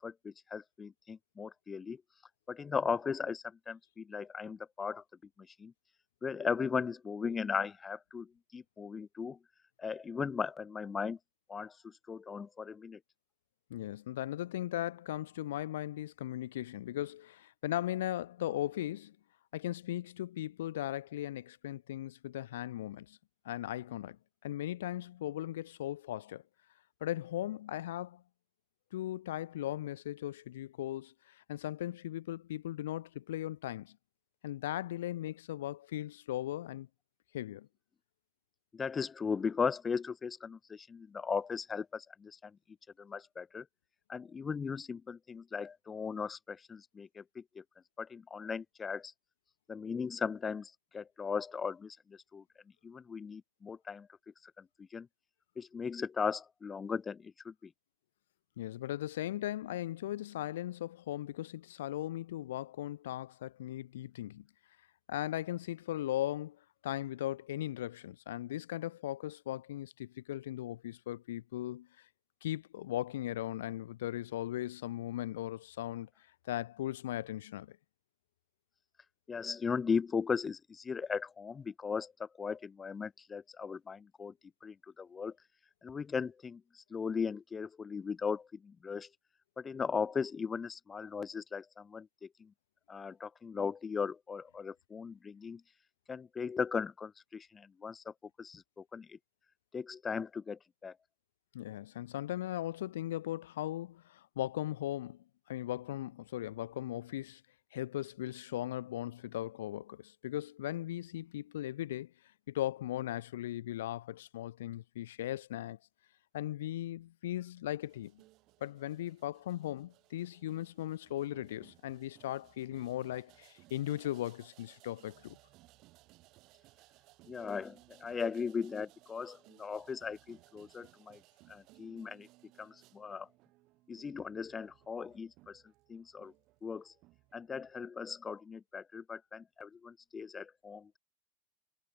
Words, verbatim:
comfort, which helps me think more clearly. But in the office, I sometimes feel like I am the part of the big machine where everyone is moving and I have to keep moving too, uh, even my, when my mind wants to slow down for a minute. Yes, and another thing that comes to my mind is communication because when I'm in a, the office, I can speak to people directly and explain things with the hand movements and eye contact. And many times problem gets solved faster. But at home, I have to type long message or schedule calls, and sometimes people people do not reply on times, and that delay makes the work feel slower and heavier. That is true because face-to-face conversations in the office help us understand each other much better, and even you know simple things like tone or expressions make a big difference. But in online chats, the meanings sometimes get lost or misunderstood, and even we need more time to fix the confusion, which makes the task longer than it should be. Yes, but at the same time, I enjoy the silence of home because it allows me to work on tasks that need deep thinking. And I can sit for a long time without any interruptions. And this kind of focus working is difficult in the office where people keep walking around and there is always some movement or sound that pulls my attention away. Yes, you know, deep focus is easier at home because the quiet environment lets our mind go deeper into the work and we can think slowly and carefully without feeling rushed. But in the office, even a small noises like someone taking, uh, talking loudly or, or, or a phone ringing can break the con- concentration. And once the focus is broken, it takes time to get it back. Yes, and sometimes I also think about how work from home, I mean work from sorry, work from office help us build stronger bonds with our coworkers. Because when we see people every day, we talk more naturally, we laugh at small things, we share snacks, and we feel like a team. But when we work from home, these human moments slowly reduce, and we start feeling more like individual workers instead of a group. Yeah, I, I agree with that because in the office I feel closer to my uh, team and it becomes uh, easy to understand how each person thinks or works, and that help us coordinate better. But when everyone stays at home,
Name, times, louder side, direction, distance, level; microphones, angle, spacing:
voice 1, 0.0-2.0 2.5-5.0 5.5-5.7 6.2-8.3 8.5-9.4 9.8-11.2 11.5-13.0 38.7-42.5 43.0-43.6 44.1-47.6 48.0-49.1 49.7-52.0 52.3-52.4 52.8-54.1 54.4-54.5 54.9-55.1 55.6-57.5 79.3-84.3 84.6-85.3 85.8-89.1 89.6-92.5 92.9-95.6 96.1-98.1 98.4-99.2 99.7-100.9 127.3-131.2 131.5-132.3 132.6-133.3 133.9-135.6 135.9-136.3 136.6-136.9 137.3-141.0, left 5 dB, 20° left, 0.3 m, -37 dB
voice 2, 13.7-19.2 19.5-23.2 23.4-26.4 27.0-28.2 28.9-34.0 34.4-36.9 37.3-37.7 58.6-64.5 65.1-71.9 72.4-76.1 76.5-77.8 101.5-107.4 107.7-112.1 112.5-115.8 116.3-118.2 118.6-125.4, left 13 dB, 75° left, 1.1 m, -38 dB
sound 1, 117.8-137.7, right 20 dB, 50° right, 3.1 m, -63 dB
hypercardioid pair, 95°, 0 cm